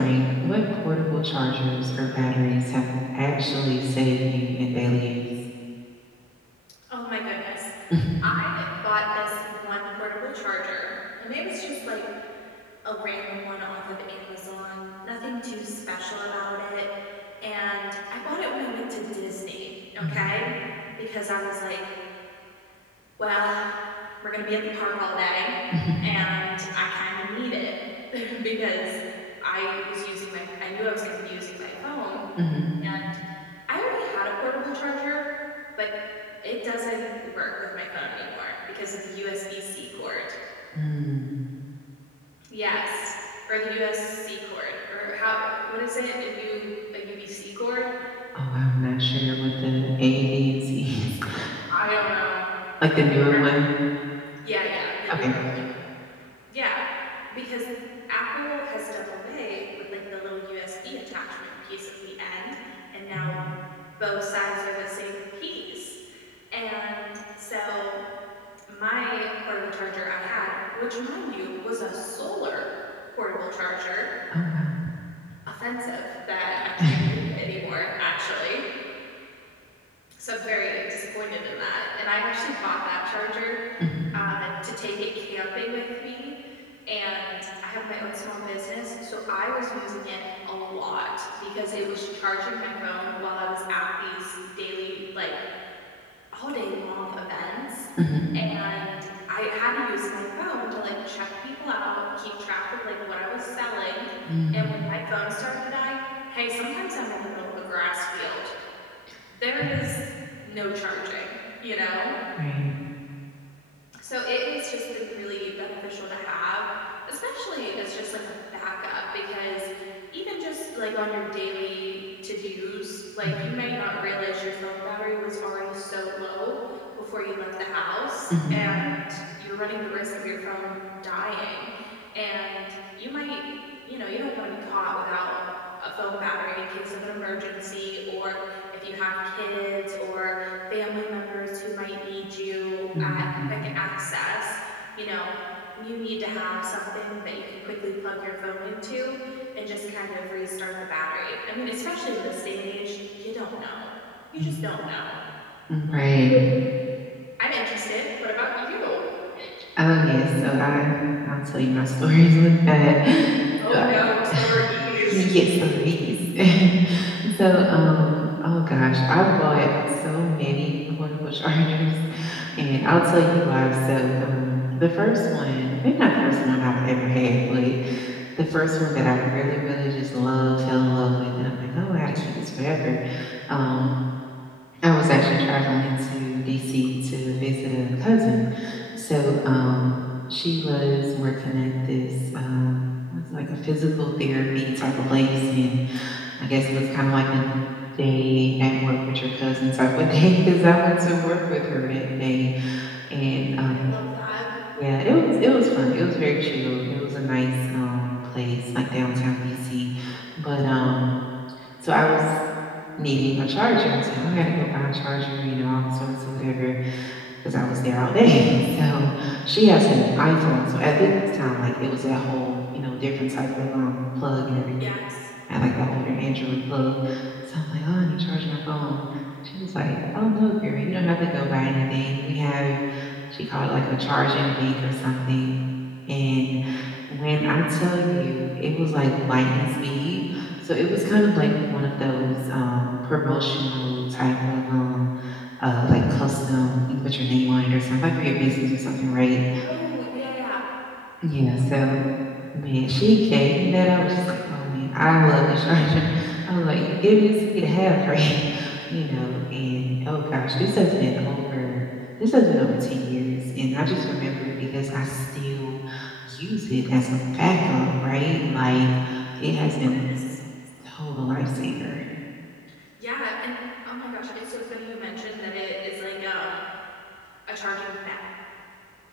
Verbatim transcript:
wondering what portable chargers or batteries have actually saved you in daily use? Oh my goodness. I got this one portable charger, and it was just like a random one off of Amazon. Nothing too special about it. And I bought it when I went to Disney, Mhm. okay? Because I was like, well, we're gonna be at the park all day, and I kind of need it because I was using my, I knew I was gonna be using my phone, Mhm. and I already had a portable charger, but it doesn't work with my phone anymore because of the U S B-C cord. Yes, or the U S C cord, or how, what is it? A U, a U B C cord? Oh, I'm not sure what the A, B, and C is. I don't know. Like the newer one? Yeah, yeah, the Okay. newer one. Yeah, because Apple has done away with like the little U S B attachment piece at the end, and now Mhm. both sides are the same piece. And so my portable charger I had, which mind you was a solar portable charger, Oh, wow. offensive that I can't use it anymore, actually. So I'm very disappointed in that. And I actually bought that charger Mhm. uh, to take it camping with me. And I have my own small business. So I was using it a lot because it was charging my phone while I was at these daily, like all day long events. Mhm. And I had to use my phone to like check people out, keep track of like what I was selling. And when Mm. my phone started to die, hey, sometimes I'm in the middle of a grass field. There is no charging, you know? Right. So it has just been really beneficial to have, especially as just like a backup, because even just like on your daily to-dos, like you might not realize your phone battery was already so low before you left the house, Mhm. and you're running the risk of your phone dying. And you might, you know, you don't want to be caught without a phone battery in case of an emergency, or if you have kids or family members who might need you at Mhm. quick access, you know, you need to have something that you can quickly plug your phone into and just kind of restart the battery. I mean, especially in this day and age, you don't know. You just don't know. Mm, right. I'm interested. What about you? Oh, yes. So I I'll tell you my stories with that. So Oh no, stories. yes, stories. So, um, oh gosh, I bought so many portable chargers, and I'll tell you why. So, um, the first one, maybe not the first one I've ever had, but the first one that I really, really just loved, fell in love with, and I'm like, "Oh, I gotta keep this forever." Um, I was actually traveling to D C to visit a cousin. So, um, she was working at this, um, what's it, like a physical therapy type of place, and I guess it was kinda like a day at work with your cousin type of day because I went to work with her that day, and, um I love that. yeah, it was it was fun. It was very chill. It was a nice, um, place, like, downtown D C, but, um so I was needing a charger. I was like, "Oh, I gotta go buy a charger," you know, all this stuff, so whatever, because I was there all day. So she has an iPhone. So at this time, like, it was that whole, you know, different type of, um, plug and everything. Yes. I had, like, the older Android plug. So I'm like, "Oh, I need to charge my phone." She was like, "Oh, no, girl, you don't have to go buy anything. We have," she called it, like, a charging week or something. And when I tell you, it was like lightning speed. So it was kind of like one of those, um, promotional type of, um, uh, like custom, you can put your name on it or something, like for your business or something, right? Oh, yeah, yeah. Yeah, so man, she gave me that. I was just like, "Oh, man, I love this charger." I was like, "You gave me this for me to have, right?" You know, and oh gosh, this has been over this has been over ten years, and I just remember it because I still use it as a backup, right? Like, it has been a Yes. total lifesaver. Yeah, and oh my gosh, it's so funny you mentioned that it is like um a charging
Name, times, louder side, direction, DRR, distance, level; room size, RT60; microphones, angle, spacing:
voice 1, 0.0-2.9 3.1-5.3 7.9-8.1 20.0-20.2 25.7-26.0 32.4-32.7 40.7-41.3 48.3-51.5 52.8-53.7 55.1-55.3 63.1-63.5 74.3-74.8 76.8-77.0 83.8-84.0 98.0-98.2 104.3-104.7 109.1-109.2 109.6-109.8 112.4-112.7 123.2-123.3 128.3-128.6 142.9-143.7 154.4-154.5 155.7-156.3 159.4-159.5 159.8-163.4 163.7-163.8 164.3-164.5 165.1-169.7 170.0-184.0 184.8-190.0 190.3-197.5 197.9-203.8 204.8-211.2 211.6-212.3 213.0-224.7 225.5-229.2 229.5-235.6 236.1-249.6 251.2-252.0 252.5-261.8 262.2-270.0 270.8-272.1, equal, 5° left, -6 dB, 4.7 m, -22 dB
voice 2, 6.9-7.9 8.2-12.1 12.8-20.6 20.9-21.8 23.2-23.8 24.2-25.6 26.0-27.8 28.1-29.0 29.4-32.2 32.8-33.2 33.7-35.2 35.8-35.9 36.4-40.4 42.5-42.9 43.5-47.9 51.7-52.5 53.3-53.4 54.4-55.5 56.5-56.8 57.3-57.6 58.1-63.4 64.0-67.1 67.5-68.0 68.7-72.7 73.1-74.1 75.5-78.6 80.2-83.8 84.1-95.4 96.3-97.7 98.3-99.0 99.3-106.0 106.3-108.5 109.3-109.9 110.4-112.2 114.0-128.8 129.1-130.8 131.0-132.7 133.0-133.4 133.9-135.4 135.8-145.4 145.7-153.9 154.3-155.2 156.3-156.4 157.4-159.0 163.6-165.2 203.7-204.6 224.8-225.1 249.6-250.6 269.9-270.1 272.7-273.6 273.8-276.6 277.5-278.1, left 1 dB, 55° left, -4 dB, 7.0 m, -30 dB
28.0 x 23.5 x 5.1 m, 2.5 s
head